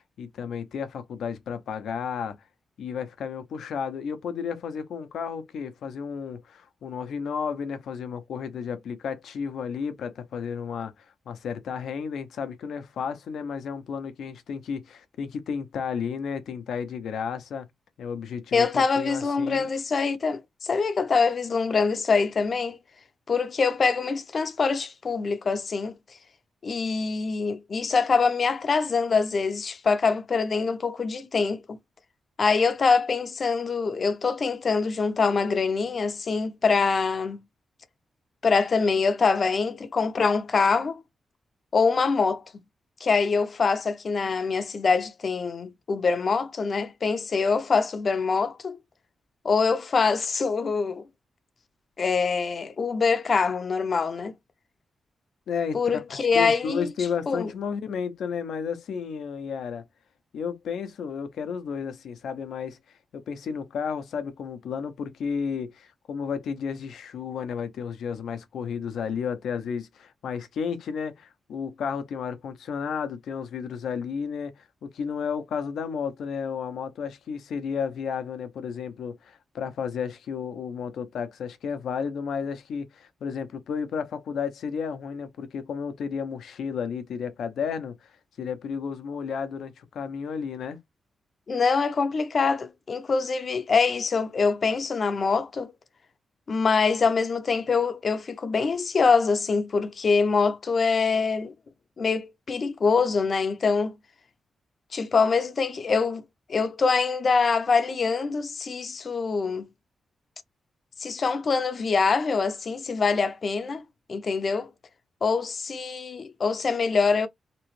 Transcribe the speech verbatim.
e também ter a faculdade para pagar e vai ficar meio puxado. E eu poderia fazer com o carro o quê? Fazer um, um noventa e nove, né? Fazer uma corrida de aplicativo ali para estar fazendo uma, uma certa renda. A gente sabe que não é fácil, né? Mas é um plano que a gente tem que, tem que tentar ali, né? Tentar ir de graça. É o objetivo Eu que eu tava tenho assim. vislumbrando isso aí também. Sabia que eu tava vislumbrando isso aí também? Porque eu pego muito transporte público, assim. E isso acaba me atrasando às vezes, tipo, eu acabo perdendo um pouco de tempo. Aí eu tava pensando, eu tô tentando juntar uma graninha assim pra, pra também, eu tava entre comprar um carro ou uma moto, que aí eu faço aqui na minha cidade tem Uber Moto, né? Pensei, ou eu faço Uber Moto ou eu faço é, Uber carro normal, né? É, então, acho Porque que os dois aí, têm bastante tipo, movimento, né? Mas assim, Yara, eu penso, eu quero os dois assim, sabe? Mas eu pensei no carro, sabe, como plano, porque como vai ter dias de chuva, né? Vai ter uns dias mais corridos ali, ou até às vezes mais quente, né? O carro tem um ar-condicionado, tem os vidros ali, né? O que não é o caso da moto, né? A moto acho que seria viável, né? Por exemplo, para fazer, acho que o, o mototáxi acho que é válido, mas acho que por exemplo, para eu ir para a faculdade seria ruim, né? Porque como eu teria mochila ali, teria caderno, seria perigoso molhar durante o caminho ali, né? não é complicado. Inclusive, é isso, eu, eu penso na moto. Mas ao mesmo tempo eu, eu fico bem receosa, assim, porque moto é meio perigoso, né? Então, tipo, ao mesmo tempo que eu, eu tô ainda avaliando se isso, se isso é um plano viável, assim, se vale a pena, entendeu? Ou se, ou se é melhor eu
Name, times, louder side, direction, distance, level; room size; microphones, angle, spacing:
voice 1, 0.2-2.4 2.8-17.7 18.0-19.7 55.5-59.8 60.3-62.8 63.1-88.1 88.4-90.8, left 6 dB, 90° left, 0.7 m, -32 dB
voice 2, 18.5-22.8 23.3-25.9 26.6-31.8 32.4-37.4 38.4-41.0 41.7-42.4 43.0-48.8 49.4-51.0 52.0-54.3 55.7-56.9 57.3-57.5 91.5-95.7 96.5-101.5 102.0-103.9 104.9-106.2 106.5-109.7 111.0-113.8 114.1-114.7 115.2-117.3, left 4 dB, 50° left, 0.6 m, -24 dB
3.3 x 3.0 x 3.1 m
cardioid pair, 95°, 0 cm